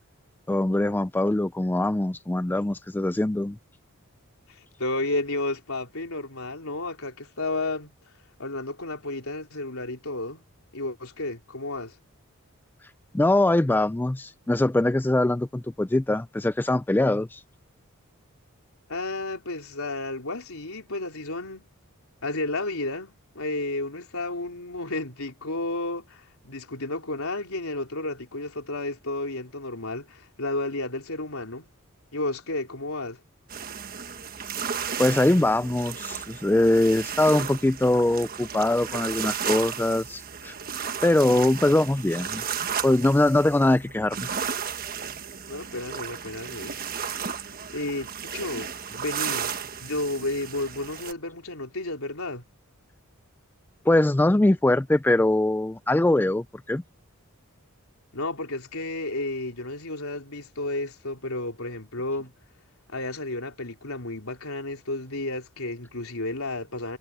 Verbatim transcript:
Hombre, Juan Pablo, ¿cómo vamos? ¿Cómo andamos? ¿Qué estás haciendo? Todo bien, y vos, papi, normal, ¿no? Acá que estaba hablando con la pollita en el celular y todo. ¿Y vos qué? ¿Cómo vas? No, ahí vamos. Me sorprende que estés hablando con tu pollita. Pensé que estaban peleados. Ah, pues algo así, pues así son, así es la vida. Eh, uno está un momentico discutiendo con alguien y el otro ratico ya está otra vez todo bien, todo normal. La dualidad del ser humano. ¿Y vos qué? ¿Cómo vas? Pues ahí vamos. Eh, he estado un poquito ocupado con algunas cosas, pero pues vamos bien. Pues no, no, no tengo nada de qué quejarme. No, apenas es, apenas es. Eh, Chicho, vení, yo, eh, vos, vos no sueles ver muchas noticias, ¿verdad? Pues no es mi fuerte, pero algo veo. ¿Por qué? No, porque es que eh, yo no sé si vos has visto esto, pero por ejemplo, había salido una película muy bacana en estos días que inclusive la pasaban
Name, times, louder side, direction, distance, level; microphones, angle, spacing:
voice 1, 0.5-3.6 13.1-17.4 35.0-40.5 41.0-42.4 42.8-44.3 53.9-56.8, left 1 dB, 10° left, 0.3 m, -22 dB
voice 2, 4.5-7.9 8.4-10.4 10.7-12.0 18.9-21.7 22.2-31.7 32.1-33.2 45.5-46.8 47.7-52.4 58.1-62.3 62.9-67.0, left 2 dB, 75° left, 3.9 m, -32 dB
sound 1, 33.5-51.1, right 7 dB, 40° right, 1.3 m, -34 dB
head